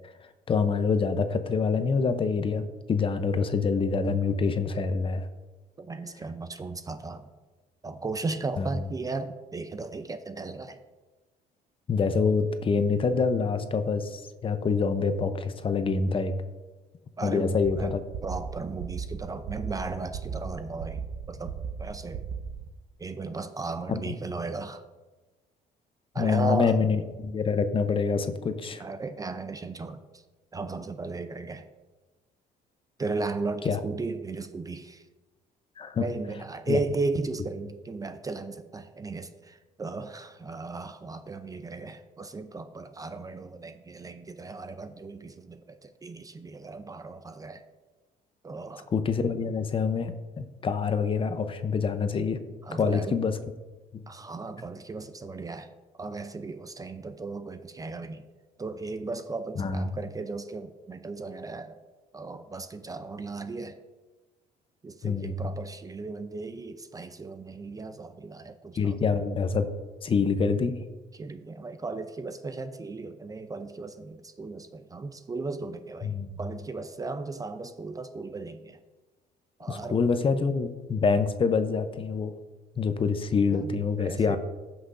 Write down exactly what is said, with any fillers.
तो हमारे वो ज़्यादा खतरे वाला नहीं हो जाता एरिया कि जानवरों से जल्दी ज़्यादा म्यूटेशन फैल रहा है। तो मैं इसके बाद मशरूम्स खाता, अब कोशिश करता है हाँ, कि यार देखे तो सही कैसे ढल रहा है। जैसे वो गेम नहीं था जब लास्ट ऑफ अस या कोई जॉम्बी अपोकलिप्स वाला गेम था एक, अरे अभी ऐसा ही मैं होता था। प्रॉपर मूवीज की तरह, मैं मैड मैक्स की तरह करूंगा भाई। मतलब ऐसे एक मेरे पास आर्मर्ड अब व्हीकल होएगा। अरे हाँ, हमें हाँ। एम्यूनिशन वगैरह रखना पड़ेगा सब कुछ। अरे एमिनेशन छोड़, हम सबसे पहले ये करेंगे, तेरे लैंडलॉर्ड की क्या? स्कूटी मेरी स्कूटी। नहीं मैं ए, ले- एक ही चूज करेंगे कि मैं चला नहीं सकता एनीवेज। तो वहाँ पे हम ये करेंगे, उसमें प्रॉपर आर्मर्ड वो बनाएंगे, लाइक जितने हमारे पास जो भी पीसेस मिल रहे हैं इनिशियली, अगर हम पहाड़ों में फंस गए तो स्कूटी से बढ़िया वैसे हमें कार वगैरह ऑप्शन पे जाना चाहिए, हाँ तो कॉलेज की बस की। हाँ कॉलेज की बस सबसे बढ़िया है। और वैसे भी उस टाइम पर तो कोई कुछ कहेगा भी नहीं। तो एक बस को अपन स्क्रैप हाँ। करके जो उसके मेटल्स वगैरह है और बस के चारों ओर लगा दिया है, जिससे कि हम्म, प्रॉपर शील्ड भी बन जाएगी, स्पाइस भी बन जाएगी, या जॉम्बी लाया कुछ हो। खिड़कियाँ वगैरह सब सील कर दी। खिड़कियाँ भाई कॉलेज की बस में शायद सील ही होते नहीं, कॉलेज की बस में नहीं, स्कूल बस में हम स्कूल बस ढूंढेंगे भाई। हम्म, कॉलेज की बस से हम जो सामने स्कूल था स्कूल पे जाएंगे। और स्कूल बस या जो बैंक्स पे बस जाती हैं वो, जो पूरी सील्ड होती हैं वो वैसी वैसे आ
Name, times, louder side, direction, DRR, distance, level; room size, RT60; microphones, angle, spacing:
voice 1, 0.5-5.3 8.6-8.7 11.9-16.3 17.2-18.0 23.9-24.0 26.2-28.8 33.6-33.8 35.8-36.0 36.7-36.8 48.9-52.4 52.7-53.3 53.9-54.1 59.6-59.9 65.0-65.4 68.7-69.7 70.0-70.8 76.0-76.4 79.7-82.4 82.8-84.4, left 5 dB, 30° left, 10 dB, 0.6 m, -26 dB
voice 2, 5.8-7.3 7.8-10.8 17.2-17.9 18.2-22.2 23.0-24.8 26.1-26.8 28.8-30.2 30.5-31.7 33.0-35.0 36.0-47.6 48.4-48.9 52.6-53.2 54.1-55.7 56.0-58.3 58.6-61.8 62.1-63.8 64.8-69.0 71.1-78.8 79.6-80.0 83.5-84.4, right 3 dB, 20° right, 9 dB, 0.5 m, -36 dB
sound 1, 17.6-22.7, right 6 dB, 80° right, 0.7 m, -37 dB
15.0 x 6.0 x 2.5 m, 1.2 s
cardioid pair, 110°, 17 cm